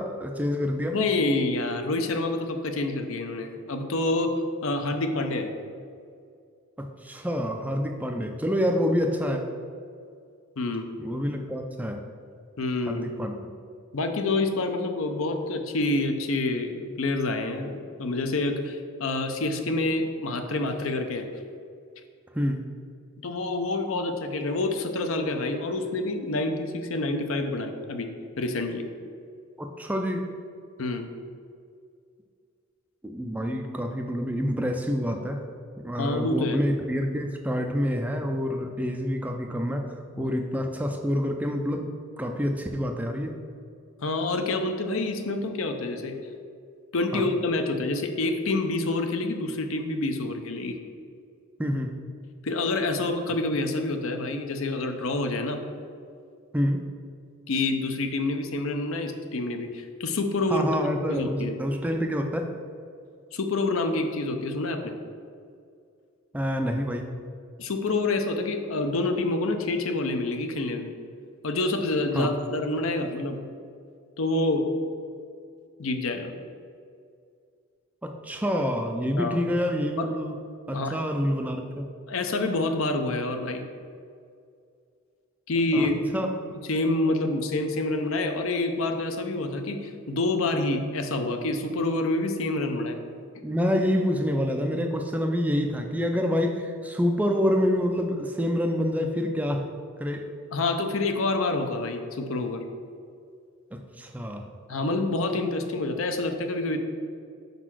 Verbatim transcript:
Change कर दिया। नहीं यार, रोहित शर्मा को तो कब का चेंज कर दिया इन्होंने। अब तो अ, हार्दिक पांड्या है। अच्छा, हार्दिक पांडे, चलो यार वो भी अच्छा है। हम्म। वो भी लगता है अच्छा है, हार्दिक हम्म। पांडे। बाकी तो इस बार मतलब बहुत अच्छी अच्छे प्लेयर्स आए हैं। अब जैसे एक सीएसके में महात्रे महात्रे करके है, हम्म। तो वो वो भी बहुत अच्छा खेल रहा है। वो तो सत्रह साल का है भाई, और उसने भी नाइन्टी सिक्स या नाइन्टी फाइव बनाए अभी रिसेंटली। अच्छा जी। हम्म। भाई काफी मतलब इम्प्रेसिव बात है। हाँ आ, वो वो तो है। अपने करियर के स्टार्ट में है और एज भी काफी कम है, और इतना अच्छा स्कोर करके मतलब काफी अच्छी बात है यार ये। हाँ, और क्या बोलते हैं भाई, इसमें तो क्या होता है, जैसे ट्वेंटी हाँ। ओवर का मैच होता है, जैसे एक टीम बीस ओवर खेलेगी, दूसरी टीम भी बीस ओवर खेलेगी। हम्म हम्म फिर अगर ऐसा, कभी कभी ऐसा भी होता है भाई, जैसे अगर ड्रॉ हो जाए ना, हम्म। कि दूसरी टीम ने भी सेम रन बनाए, इस टीम ने भी, तो सुपर हाँ ओवर हाँ, नाम की ऐसा चीज हो होती है। सकता है। उस टाइम पे क्या होता है? सुपर ओवर नाम की एक चीज होती है, सुना है आपने। आ, नहीं भाई। सुपर ओवर ऐसा होता है कि अ, दोनों टीमों को ना छः छः बॉलें मिलेगी खेलने में, और जो सबसे ज्यादा हाँ। ज्यादा रन बनाएगा मतलब, तो वो जीत जाएगा। अच्छा, ये भी हाँ। ठीक है यार, ये भी और मतलब हाँ, अच्छा रूल बना रखा है। ऐसा भी बहुत बार हुआ है और भाई, कि अच्छा। सेम मतलब सेम सेम रन बनाए। और एक बार तो ऐसा भी हुआ था कि दो बार ही ऐसा हुआ कि सुपर ओवर में भी सेम रन बनाए। मैं यही पूछने वाला था, मेरा क्वेश्चन अभी यही था कि अगर भाई सुपर ओवर में भी मतलब सेम रन बन जाए फिर क्या करे? हाँ, तो फिर एक और बार होगा भाई सुपर ओवर। अच्छा। हाँ मतलब बहुत इंटरेस्टिंग हो जाता है, ऐसा लगता है कभी कभी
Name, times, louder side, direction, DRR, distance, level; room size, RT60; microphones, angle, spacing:
voice 1, 0.0-1.0 6.8-9.5 11.0-12.0 12.9-13.5 22.3-22.6 29.6-30.3 33.0-35.5 35.8-39.9 40.2-43.4 47.1-47.3 51.6-51.9 56.5-56.8 60.5-62.5 66.3-67.1 72.1-72.4 78.0-80.3 80.7-81.9 85.7-86.3 93.4-99.7 100.0-100.3 103.7-104.5, equal, 5° right, 4 dB, 0.3 m, -27 dB
voice 2, 0.9-4.3 4.6-5.5 10.6-10.9 12.6-13.1 13.9-21.3 23.2-28.1 28.4-28.9 30.8-31.1 36.0-36.6 40.1-40.4 44.0-46.2 46.9-50.8 52.4-55.6 57.5-60.7 61.1-61.6 63.3-64.9 67.6-70.9 71.4-73.4 74.2-74.7 75.8-76.3 79.2-79.4 80.0-80.1 80.7-81.0 82.1-83.6 85.5-93.0 100.5-102.6 104.7-106.8, left 2 dB, 70° left, 6 dB, 0.6 m, -27 dB
5.4 x 4.0 x 6.1 m, 2.3 s
head